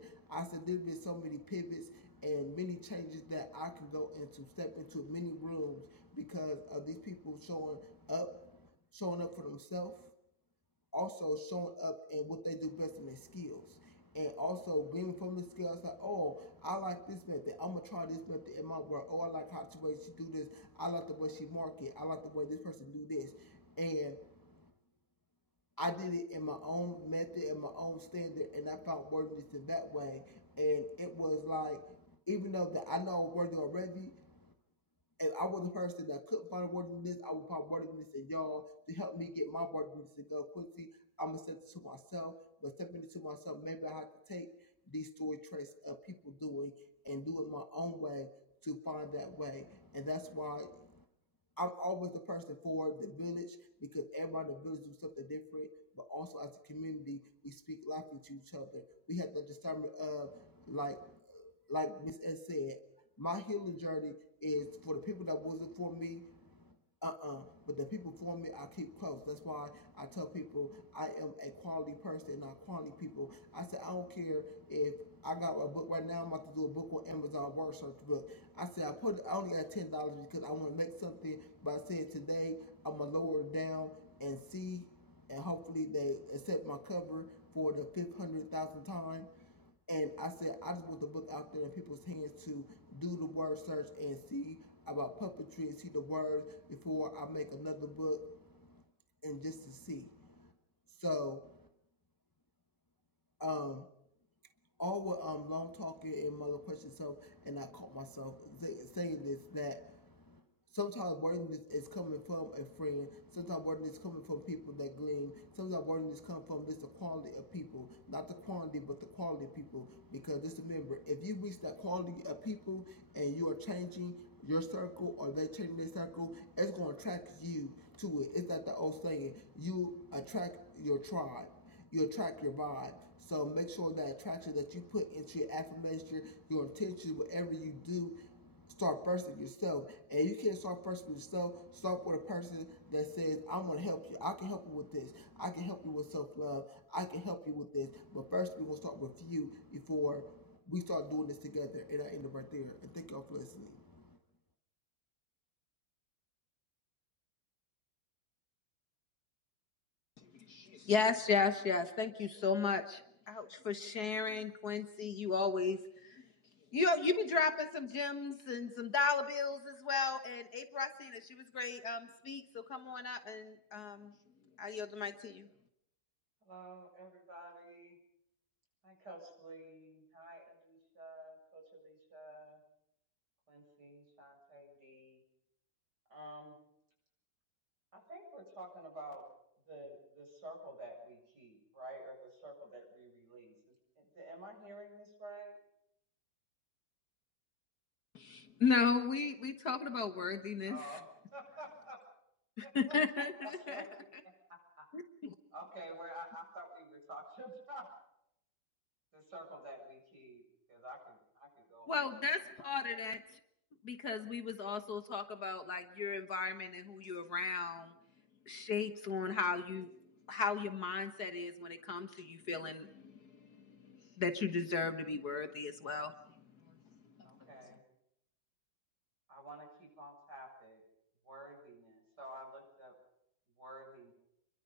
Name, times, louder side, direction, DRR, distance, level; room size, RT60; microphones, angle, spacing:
voice 1, 0.0-8.6 8.9-10.1 10.9-24.2 25.8-32.0 32.3-34.2 35.2-40.9 41.2-42.3 42.6-44.5 44.9-46.0 46.2-46.7 47.0-48.3 48.6-50.8 51.6-55.7 56.0-62.8 63.2-64.1 64.4-66.3 67.0-89.5 89.9-98.3 98.7-98.8 99.2-100.5 101.0-101.4 103.4-103.8 104.8-110.4 110.7-154.0, left 1 dB, 15° left, 7 dB, 0.8 m, -39 dB
voice 2, 160.5-163.0 163.3-166.2 166.7-174.1 174.6-175.5 198.2-200.8 202.6-203.3 203.7-203.8 204.9-205.3 211.9-213.2 213.8-217.9 218.5-219.9 220.3-223.1 224.2-226.1, left 5 dB, 55° left, 9 dB, 1.7 m, -35 dB
voice 3, 176.4-178.0 178.8-182.6 183.5-185.2 186.1-186.5 187.9-189.3 189.7-195.6 200.6-202.0 202.6-204.1 204.5-204.9 205.5-207.9 209.1-210.4 210.7-213.0 227.2-227.8 229.3-230.8 231.2-232.9 233.6-234.1, right 1 dB, 55° right, 2 dB, 8.4 m, -50 dB
29.5 x 23.0 x 5.6 m, 0.76 s
omnidirectional pair, 2.2 m